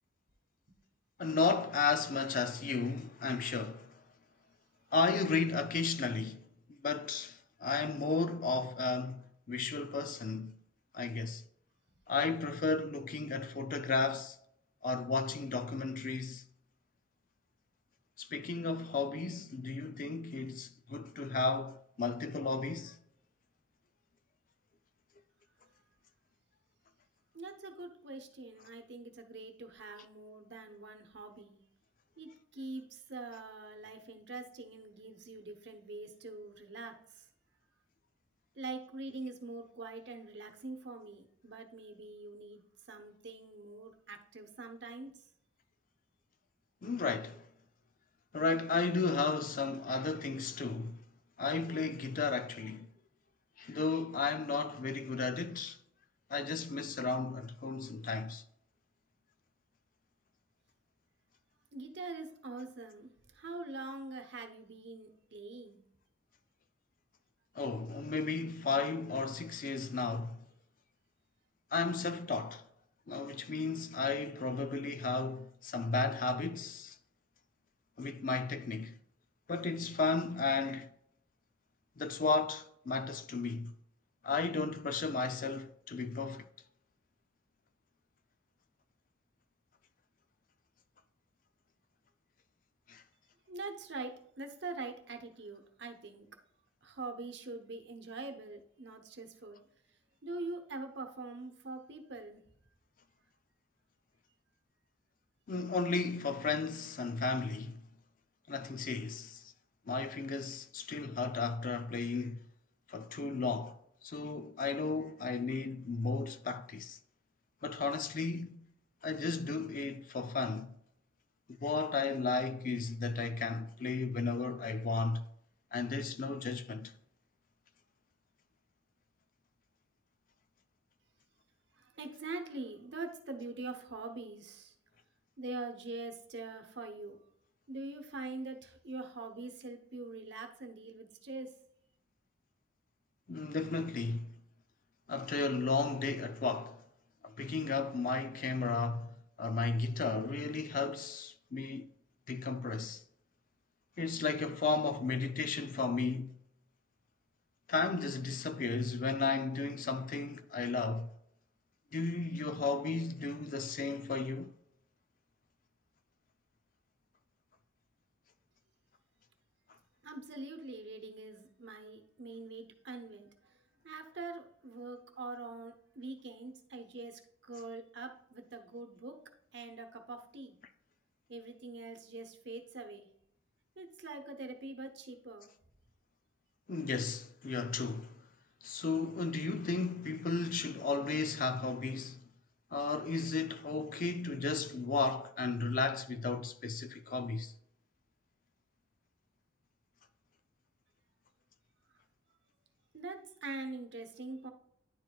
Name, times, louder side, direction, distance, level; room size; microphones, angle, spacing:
voice 1, 1.2-4.0 4.9-10.6 10.9-11.4 12.1-14.4 14.8-16.4 18.2-23.0 46.8-47.5 48.3-51.0 51.4-52.9 53.6-55.8 56.3-58.4 67.5-70.4 71.7-72.6 73.1-77.0 78.0-79.0 79.5-80.9 82.0-83.7 84.2-86.4 92.9-93.0 105.5-107.8 108.5-109.5 109.9-112.5 112.9-113.8 114.0-117.0 117.6-118.6 119.0-120.7 121.6-125.2 125.7-126.9 143.3-144.3 145.1-146.8 147.2-151.9 152.3-153.0 154.0-156.4 157.7-161.1 161.9-164.5 186.7-188.2 188.6-192.2 192.7-197.5, left 4 dB, 40° left, 0.4 m, -34 dB
voice 2, 27.3-31.6 32.2-37.3 38.6-45.1 61.7-65.8 93.5-96.3 96.8-99.6 100.2-102.4 131.8-134.7 135.4-137.2 137.7-141.5 170.0-173.6 173.8-179.2 179.5-180.5 181.3-183.1 183.8-185.5 202.9-204.5, right 3 dB, 60° right, 0.9 m, -44 dB
10.5 x 4.7 x 2.3 m
head